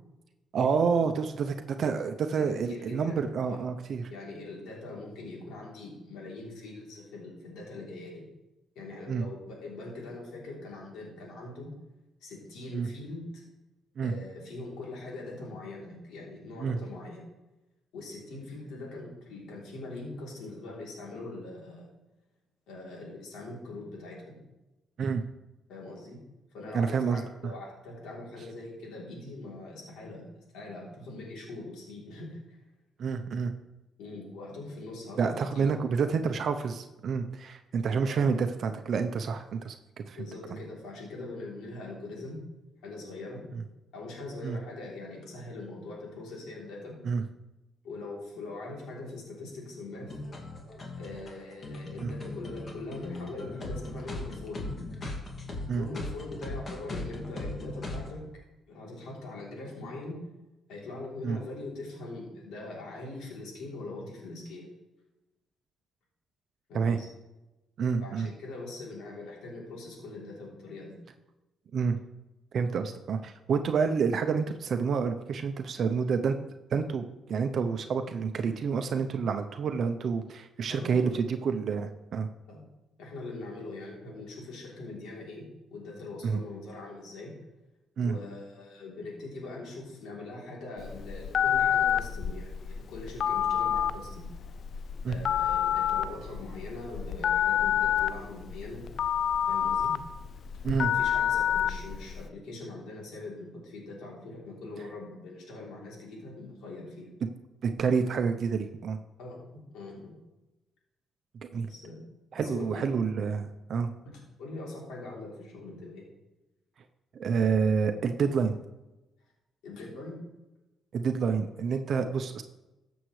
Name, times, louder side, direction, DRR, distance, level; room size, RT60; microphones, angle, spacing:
voice 1, 0.5-4.0 9.1-9.2 12.7-12.9 14.0-14.1 16.6-16.8 25.0-25.2 26.7-27.5 33.0-33.5 35.2-40.2 43.5-43.6 44.4-44.6 47.0-47.2 52.0-52.1 55.7-55.9 61.2-61.4 66.7-67.0 67.8-68.3 71.7-72.0 72.5-76.4 76.7-82.3 86.2-86.4 88.0-88.2 95.0-95.2 100.6-100.9 107.6-109.0 111.4-111.7 112.3-113.9 117.1-118.5 120.9-122.4, right 5 dB, 60° right, 7 dB, 0.6 m, -28 dB
voice 2, 2.4-3.6 4.1-8.2 8.7-11.7 12.2-13.4 14.0-17.2 17.9-21.9 22.7-24.4 25.7-26.2 26.5-32.6 34.0-35.6 38.0-38.4 40.2-42.4 42.8-43.5 43.9-47.0 47.8-50.2 51.0-54.7 55.7-58.2 58.7-60.2 60.7-64.6 66.7-67.1 68.0-71.0 80.7-81.1 82.5-82.6 83.0-87.3 88.0-94.3 95.0-98.9 99.5-99.9 100.8-107.1 109.2-110.1 111.7-112.0 112.4-112.9 114.1-116.1 119.6-120.2, left 2 dB, 90° left, -3 dB, 3.3 m, -42 dB
sound 1, 50.1-58.1, left 2 dB, 40° left, 2.2 m, -38 dB
Telephone, 90.8-102.2, left 10 dB, 55° left, 0.4 m, -28 dB
14.0 x 7.1 x 3.2 m, 1.0 s
cardioid pair, 90°, 0 cm